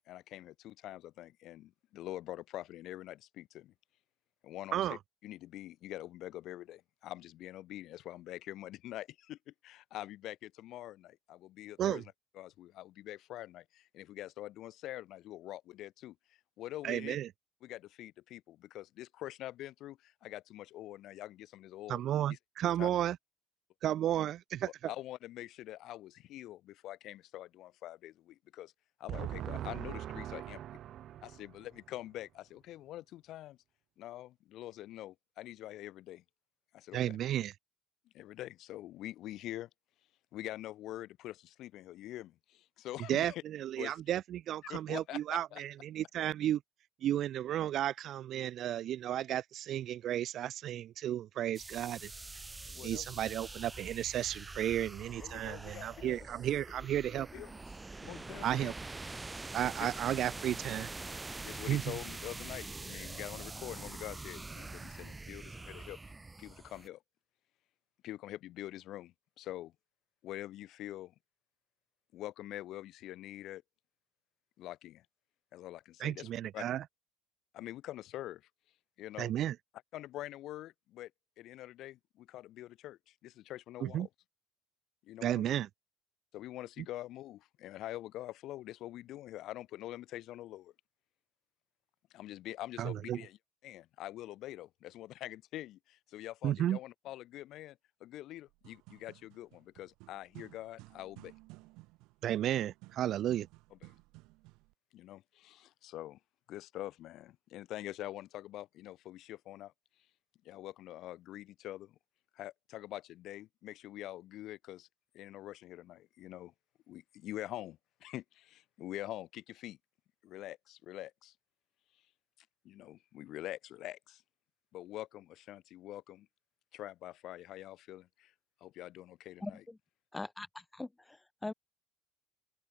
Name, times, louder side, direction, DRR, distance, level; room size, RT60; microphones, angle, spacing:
voice 1, 0.1-3.7 4.4-5.0 5.2-17.2 17.6-22.0 22.3-22.4 22.8-22.9 24.6-28.7 29.0-30.6 31.2-33.6 34.0-36.2 36.7-37.2 38.1-39.7 40.3-43.4 43.8-44.0 44.7-45.6 52.7-53.0 55.2-56.2 57.1-57.5 58.0-58.7 59.8-59.9 61.4-67.0 68.0-69.7 70.2-71.1 72.1-73.6 74.6-75.0 75.5-76.6 77.5-78.5 79.0-79.3 79.9-81.1 81.4-84.1 85.0-85.5 86.3-90.7 92.1-93.4 93.6-101.3 103.7-103.8 104.9-106.2 106.5-109.7 110.4-112.0 112.3-114.9 115.1-116.5 116.9-119.8 120.2-121.3 122.6-124.2 124.7-126.3 126.7-128.3 128.6-129.6, left 14 dB, 50° left, 6.5 m, -45 dB
voice 2, 16.8-17.3 21.9-23.2 23.8-24.9 29.1-31.2 36.9-37.5 43.1-46.6 47.0-52.1 52.8-57.3 58.4-58.7 59.5-60.9 61.7-61.8 76.0-76.8 79.2-79.5 83.8-84.1 85.2-85.7 92.8-93.2 96.4-96.8 102.2-103.5, right 11 dB, 40° right, 0.5 m, -33 dB
sound 1, 51.5-66.9, right 3 dB, 10° right, 3.0 m, -45 dB
golpe fuerte de pie en una escalon de metal, 98.5-104.7, right 23 dB, 65° right, 4.3 m, -56 dB
voice 3, 129.4-129.8 130.1-131.5, left 2 dB, 10° left, 2.1 m, -42 dB
open air
cardioid pair, 160°, 0 cm